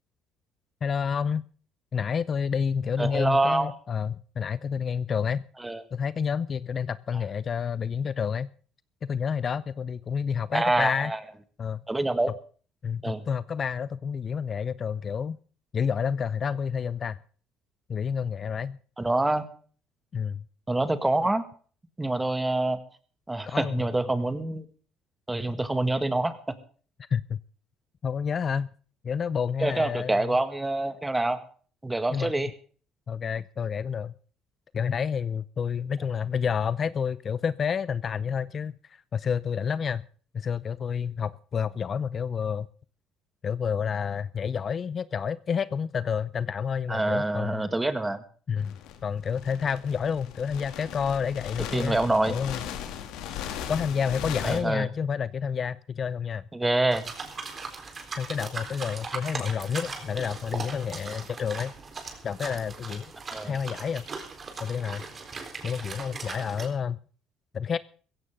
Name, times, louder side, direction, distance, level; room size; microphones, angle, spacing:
voice 1, 0.8-1.4 1.9-5.5 5.9-8.5 9.1-11.1 11.6-11.8 12.8-15.4 15.7-17.2 17.9-18.8 20.1-20.4 23.5-23.9 27.0-27.4 28.0-28.7 29.0-30.4 32.1-32.5 33.1-34.1 34.7-40.0 40.3-42.7 43.4-47.7 48.5-52.0 52.3-52.6 53.7-56.4 58.2-61.7 62.2-63.1 63.4-64.0 64.6-65.0 65.6-67.0 67.5-67.8, left 7 dB, 40° left, 0.6 m, -29 dB
voice 2, 3.0-3.7 5.6-5.8 10.5-11.2 11.9-12.3 13.0-13.2 19.0-19.5 20.7-21.4 22.0-22.8 23.3-24.6 25.3-26.4 29.6-31.4 31.8-32.5 46.9-48.2 51.7-52.4 54.4-54.9 56.5-57.1 63.3-63.5, right 2 dB, 10° right, 1.9 m, -26 dB
sound 1, 48.6-54.6, left 10 dB, 80° left, 2.6 m, -38 dB
sound 2, 56.9-66.7, right 4 dB, 35° right, 3.9 m, -39 dB
16.0 x 15.5 x 3.7 m
cardioid pair, 95°, 0 cm